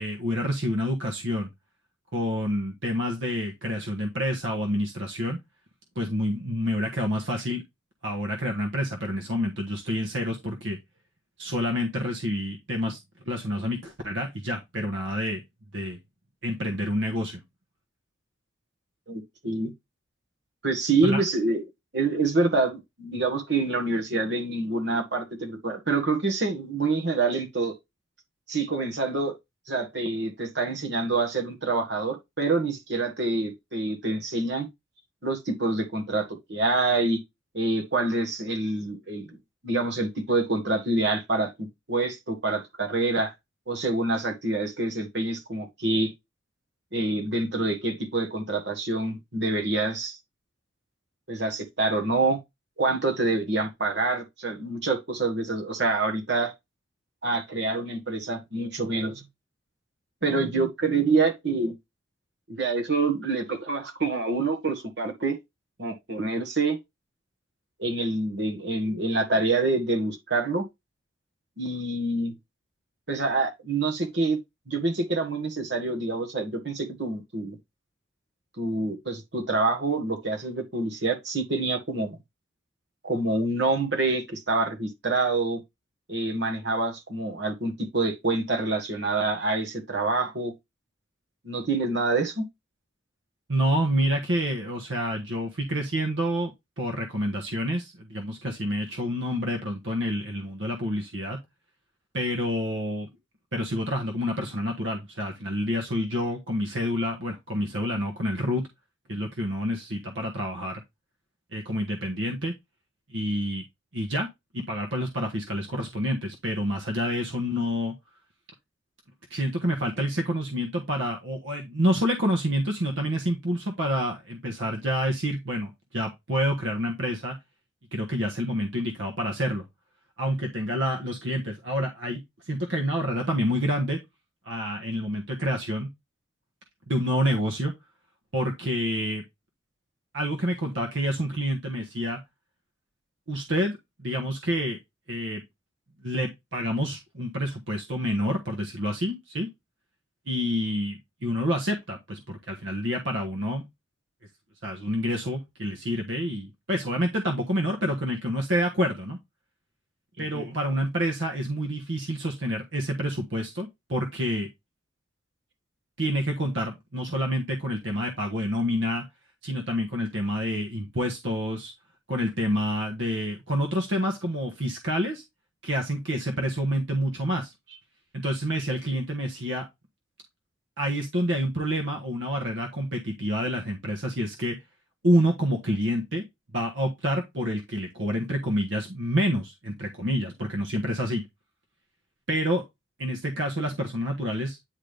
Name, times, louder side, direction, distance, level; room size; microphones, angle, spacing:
voice 1, 0.0-1.5 2.1-5.4 5.9-7.6 8.0-10.8 11.4-13.0 13.3-15.4 15.7-16.0 16.4-17.4 21.0-21.2 93.5-101.4 102.1-103.1 103.5-108.7 109.1-110.8 111.5-112.5 113.1-113.6 113.9-114.3 114.5-117.9 119.3-127.4 127.9-129.6 130.2-134.0 134.4-135.9 136.9-137.7 138.3-139.2 140.1-142.2 143.3-144.8 145.1-145.4 146.0-149.5 150.3-153.6 154.6-159.2 160.2-164.5 166.0-169.0 169.4-171.7 172.1-175.2 175.6-177.5 178.1-179.7 180.8-184.6 185.0-186.2 186.5-191.2 192.3-192.6 193.0-194.6, equal, 80° right, 1.3 m, -28 dB
voice 2, 19.1-19.7 20.6-21.6 21.9-27.7 28.5-29.3 29.7-34.7 35.2-37.2 37.5-39.3 39.6-43.3 43.7-46.1 46.9-50.2 51.3-52.4 52.8-56.5 57.2-59.2 60.2-61.7 62.5-65.4 65.8-66.8 67.8-70.7 71.6-72.3 73.1-74.4 74.7-77.6 78.6-82.2 83.0-85.6 86.1-90.5 91.4-92.5 160.2-160.6, right 3 dB, 60° right, 1.8 m, -26 dB
9.7 x 3.9 x 3.4 m
head